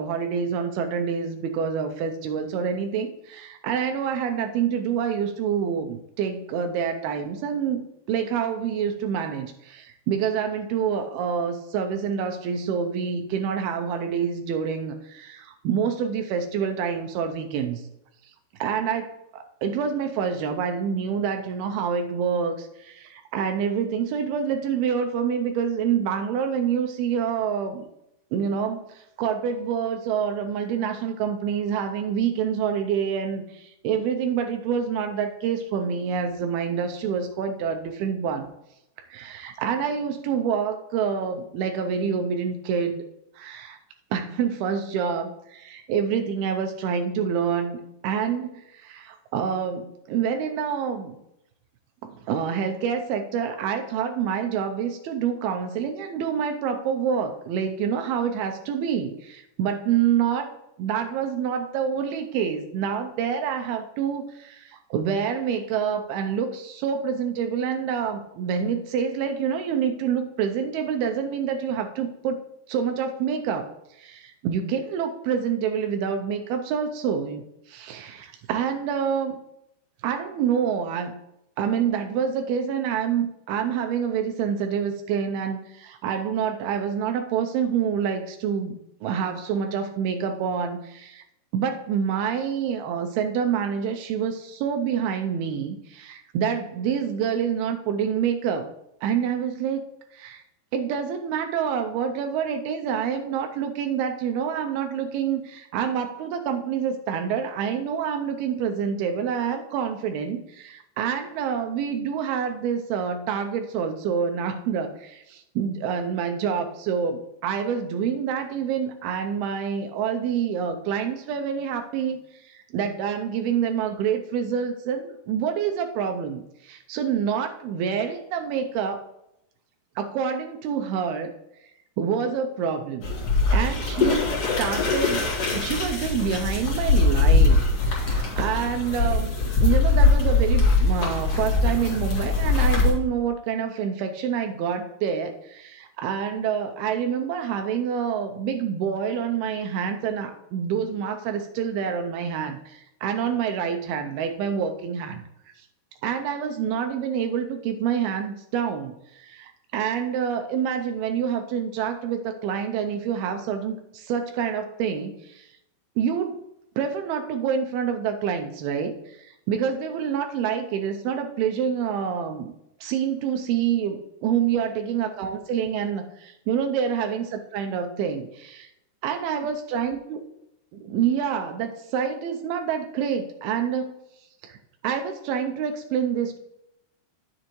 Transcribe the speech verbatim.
holidays on certain days because of festivals or anything. And I know I had nothing to do. I used to take uh, their times and like how we used to manage. Because I'm into uh, service industry, so we cannot have holidays during most of the festival times or weekends. And I, it was my first job. I didn't knew that you know how it works and everything. So it was little weird for me because in Bangalore, when you see a you know corporate worlds or multinational companies having weekends holiday and everything, but it was not that case for me as my industry was quite a different one. And I used to work uh, like a very obedient kid. First job, everything I was trying to learn. And uh, when in a uh, healthcare sector, I thought my job is to do counseling and do my proper work, like you know how it has to be. But not that was not the only case. Now there I have to wear makeup and look so presentable. And uh, when it says like you know you need to look presentable, doesn't mean that you have to put so much of makeup. You can look presentable without makeups also. And uh, I don't know. I I mean that was the case, and I'm I'm having a very sensitive skin, and I do not. I was not a person who likes to have so much of makeup on. But my uh, center manager, she was so behind me that this girl is not putting makeup, and I was like, it doesn't matter whatever it is. I am not looking that you know I'm not looking. I'm up to the company's standard. I know I'm looking presentable. I am confident. And uh, we do have this uh, targets also now on my job. So I was doing that even, and my all the uh, clients were very happy that I'm giving them a great results. And what is the problem? So not wearing the makeup according to her was a problem. And she started, she was just behind my life. And uh, you know that was the very uh, first time in Mumbai, and I don't know what kind of infection I got there. And uh, I remember having a big boil on my hands, and uh, those marks are still there on my hand and on my right hand, like my working hand. And I was not even able to keep my hands down. And uh, imagine when you have to interact with a client, and if you have certain such kind of thing, you prefer not to go in front of the clients, right? Because they will not like it. It's not a pleasing um scene to see whom you are taking a counseling, and you know they are having such kind of thing. And I was trying to, yeah, that site is not that great. And I was trying to explain this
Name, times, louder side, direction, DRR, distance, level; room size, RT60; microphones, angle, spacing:
voice 1, 0.0-17.9 18.2-18.3 18.6-27.9 28.3-38.5 39.1-43.0 43.4-43.8 44.1-51.2 52.0-60.5 60.8-72.4 72.7-79.4 80.0-81.2 81.6-88.8 89.0-91.2 91.5-98.7 99.0-99.8 100.1-100.4 100.7-129.0 130.0-131.3 132.0-133.1 133.5-134.3 134.6-155.2 155.6-155.7 156.0-165.6 166.0-166.4 166.8-172.5 172.8-178.7 179.0-180.2 180.7-184.6 184.8-186.4, right 7 dB, 90° right, 5 dB, 2.2 m, -27 dB
sound 1, 133.0-142.9, left 3 dB, 45° left, 2.1 m, -21 dB
10.0 x 6.9 x 3.1 m, 0.81 s
omnidirectional pair, 5.1 m